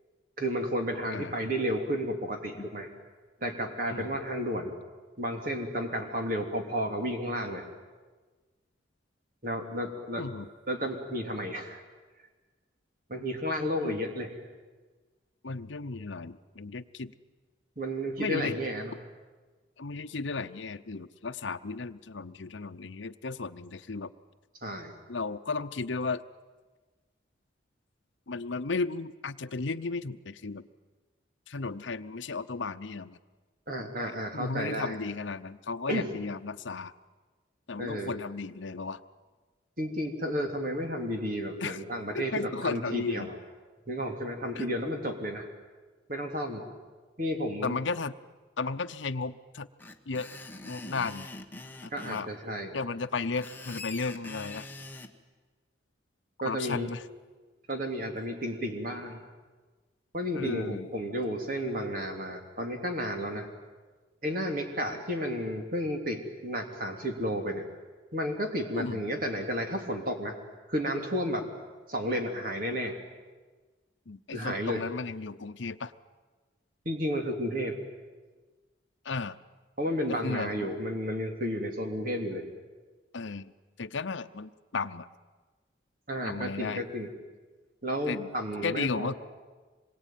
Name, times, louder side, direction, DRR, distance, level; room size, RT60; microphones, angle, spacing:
voice 1, 0.4-2.9 3.4-4.7 5.2-7.6 9.4-10.2 10.7-11.8 13.1-14.3 17.8-18.9 24.6-24.9 33.7-35.0 35.9-36.1 37.8-38.1 39.8-43.3 43.9-45.5 46.1-46.6 47.2-47.8 51.9-52.8 56.4-57.0 57.7-59.2 60.1-63.5 64.2-67.7 68.1-70.4 70.7-71.5 71.9-73.0 74.3-74.8 76.8-77.8 79.8-82.4 86.1-87.1 87.8-89.1, equal, 45° right, 4 dB, 3.2 m, -32 dB
voice 2, 1.1-1.5 2.6-2.7 3.9-4.2 10.1-10.5 13.8-14.0 15.4-17.1 18.2-18.6 19.8-24.1 25.1-26.2 28.3-30.6 31.5-33.2 34.1-36.9 37.7-39.0 41.6-41.8 42.1-43.3 44.5-44.7 47.6-48.1 48.6-49.7 50.1-50.3 50.6-51.3 51.8-52.3 52.7-54.7 56.4-57.0 60.3-60.9 68.7-69.0 74.1-75.9 79.0-79.4 80.1-80.7 83.1-83.5 83.8-85.1 86.2-86.8 88.1-88.3 88.6-89.1, left 4 dB, 75° left, 9 dB, 0.8 m, -34 dB
Screech, 49.8-52.3 53.2-55.1, left 2 dB, 10° left, 1.2 m, -43 dB
26.5 x 22.5 x 9.2 m, 1.3 s
head